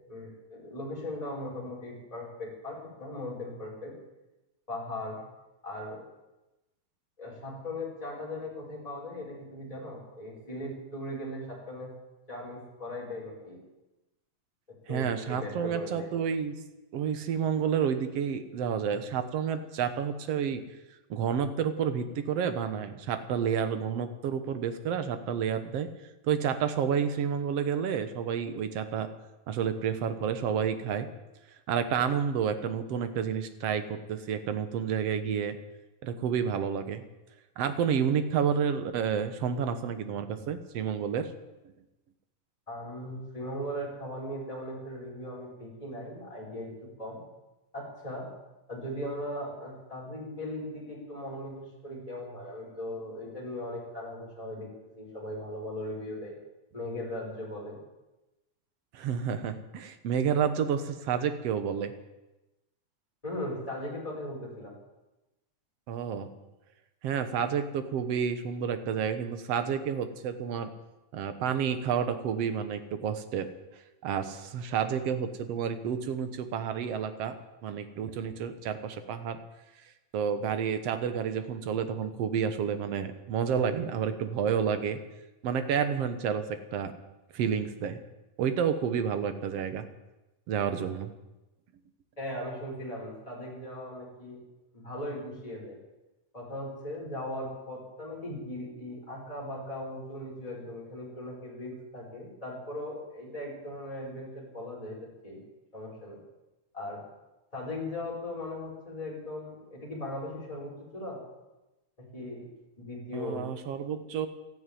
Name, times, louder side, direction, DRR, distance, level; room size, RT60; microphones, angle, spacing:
voice 1, 0.1-3.9 4.7-5.2 5.6-6.0 7.2-11.9 12.3-13.6 14.9-16.1 42.7-46.7 47.0-47.2 47.7-48.3 48.7-54.7 55.0-56.4 56.7-57.8 63.2-64.7 92.2-94.4 94.7-95.8 96.3-105.4 105.7-106.2 106.7-107.0 107.5-111.2 112.0-112.5 112.8-113.4, left 1 dB, 10° left, -4 dB, 5.3 m, -38 dB
voice 2, 14.9-16.6 16.9-20.6 21.1-25.9 26.2-29.1 29.5-31.1 31.7-35.6 36.0-37.0 37.6-41.3 58.9-61.9 65.9-66.3 67.0-70.7 71.1-77.4 77.6-79.4 80.1-85.0 85.4-86.9 87.3-88.0 88.4-89.9 90.5-91.1 113.1-114.3, right 7 dB, 60° right, 9 dB, 2.0 m, -30 dB
13.5 x 11.5 x 9.2 m, 1.0 s
omnidirectional pair, 3.5 m